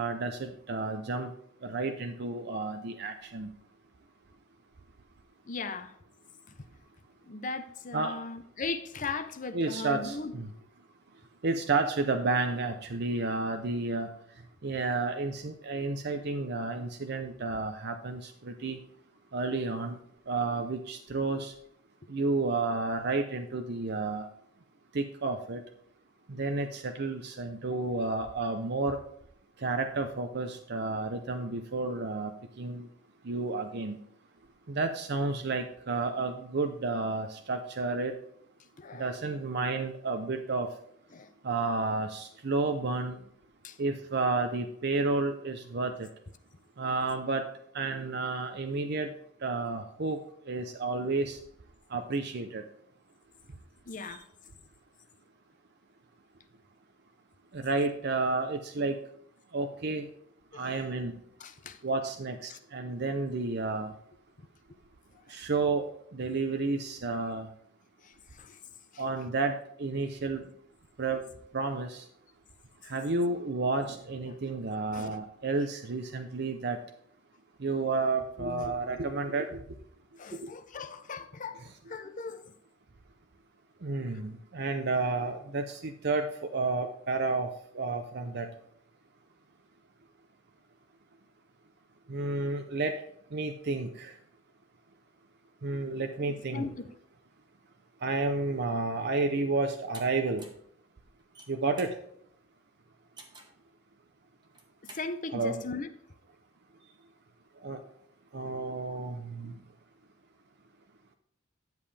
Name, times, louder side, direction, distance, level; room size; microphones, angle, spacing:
voice 1, 0.0-1.3 1.6-3.5 7.9-8.2 9.5-10.5 11.4-14.1 14.6-18.8 19.3-20.0 20.3-21.5 22.1-24.3 24.9-25.6 26.3-29.0 29.6-32.3 32.6-32.9 33.3-34.0 34.7-38.1 39.0-40.7 41.4-43.2 43.8-46.1 46.8-47.4 47.7-49.1 49.4-50.2 50.5-51.4 51.9-52.6 54.1-54.2 57.5-59.0 59.5-60.1 60.5-61.1 61.8-63.9 65.3-67.5 69.0-70.4 71.0-71.2 71.5-72.0 72.8-76.8 77.6-79.6 83.8-88.5 92.1-93.0 93.3-94.1 95.6-96.6 98.0-100.5 101.5-102.0 105.3-105.6 107.6-107.8 108.3-109.5, right 3 dB, 55° right, 0.7 m, -31 dB
voice 2, 5.4-6.0 7.2-10.3 27.7-28.0 38.8-39.2 41.1-41.3 43.6-43.8 53.9-54.3 60.5-60.8 61.4-61.8 62.5-62.6 64.4-64.5 65.3-65.4 68.0-68.6 68.9-69.0 74.3-74.4 74.9-75.2 78.4-79.0 80.2-81.6 81.9-82.5 96.2-96.9 104.9-105.9, left 4 dB, 40° left, 0.7 m, -39 dB
sound 1, 99.9-100.1 100.4-100.7 101.2-102.0 103.2-103.6 104.4-105.1, right 3 dB, 20° right, 1.3 m, -50 dB
10.5 x 7.4 x 3.4 m
head